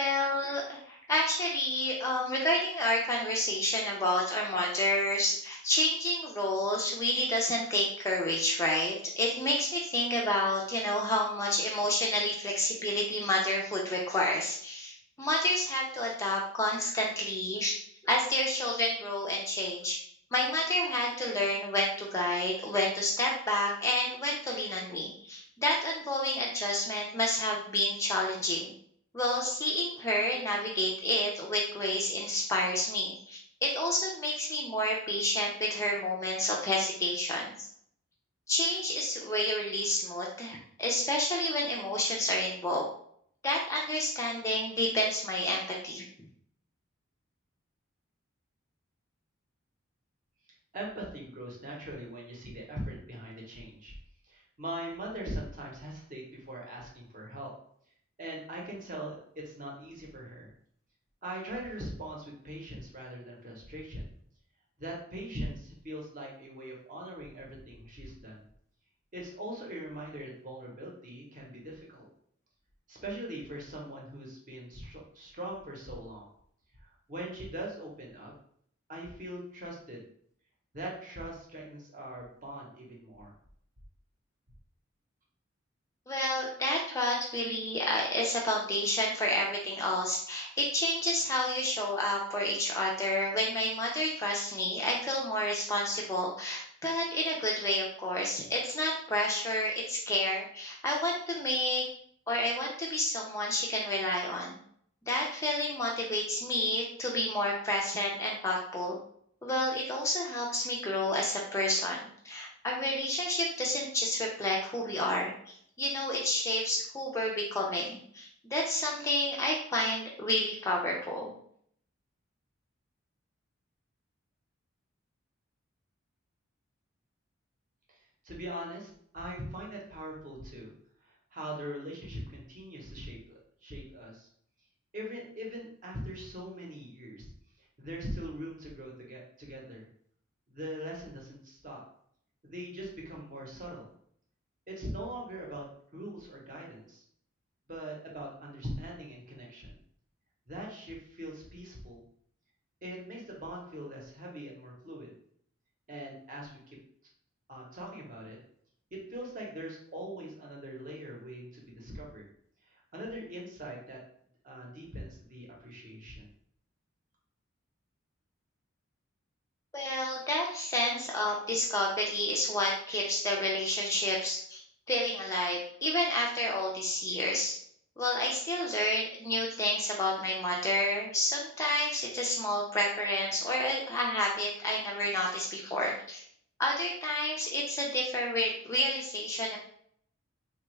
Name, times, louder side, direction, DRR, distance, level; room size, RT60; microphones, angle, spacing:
voice 1, 0.0-17.8 18.0-20.0 20.3-28.7 29.1-37.7 38.5-42.9 43.4-46.0 86.1-101.8 102.3-104.6 105.1-109.0 109.4-121.3 169.7-174.6 174.9-177.5 178.0-186.2 186.6-189.6, left 1 dB, 15° left, -1 dB, 0.4 m, -30 dB
voice 2, 50.7-53.9 54.2-57.5 58.2-60.5 61.2-64.1 64.8-68.4 69.1-72.1 72.9-76.3 76.8-78.3 78.9-80.0 80.7-83.3 127.9-130.7 131.0-134.3 134.9-137.3 137.8-139.9 140.5-141.8 142.4-143.9 144.7-145.7 145.9-147.0 147.7-149.7 150.5-152.0 152.8-155.2 155.9-156.8 157.5-158.4 158.9-162.2 162.7-164.0 164.4-166.3, right 1 dB, 40° right, -1 dB, 0.8 m, -42 dB
3.4 x 2.3 x 3.1 m, 0.63 s
head